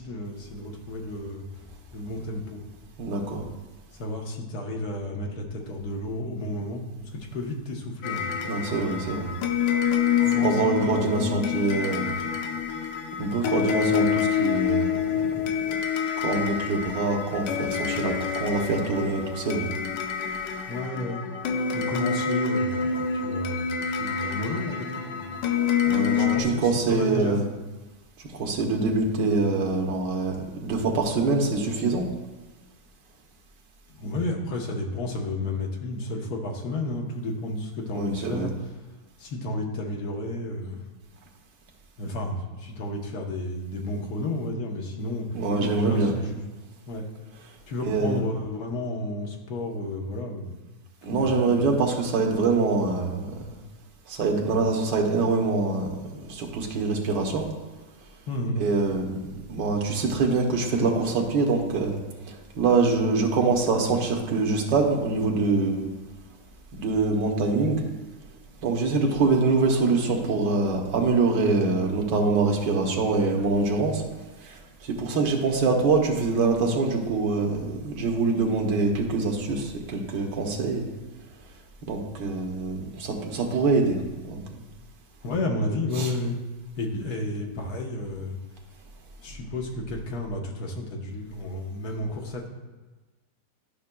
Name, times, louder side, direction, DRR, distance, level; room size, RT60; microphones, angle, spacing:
voice 1, 0.0-1.4 1.9-2.6 3.9-6.8 7.1-8.3 10.2-11.4 20.7-21.2 21.7-25.4 26.1-27.4 33.9-38.7 39.2-40.9 42.0-46.4 46.9-47.1 47.7-50.5 51.1-51.6 58.3-58.6 85.2-86.4 86.8-88.4 89.2-92.5, left 1 dB, 65° left, 1 dB, 1.4 m, -32 dB
voice 2, 3.0-3.4 8.5-9.3 10.3-12.1 13.2-15.3 16.2-19.7 25.9-27.4 28.4-30.3 30.6-32.1 37.9-38.5 45.3-46.1 47.9-48.2 51.0-53.3 54.1-55.9 56.1-57.5 58.6-59.2 59.5-62.0 62.6-65.9 66.7-67.8 68.6-74.0 75.0-80.8 81.9-84.0 84.2-84.4 86.0-86.1, right 3 dB, 85° right, 1 dB, 1.6 m, -24 dB
sound 1, 8.0-26.4, left 7 dB, 90° left, 1.3 m, -27 dB
12.0 x 5.7 x 2.2 m, 1.2 s
omnidirectional pair, 1.9 m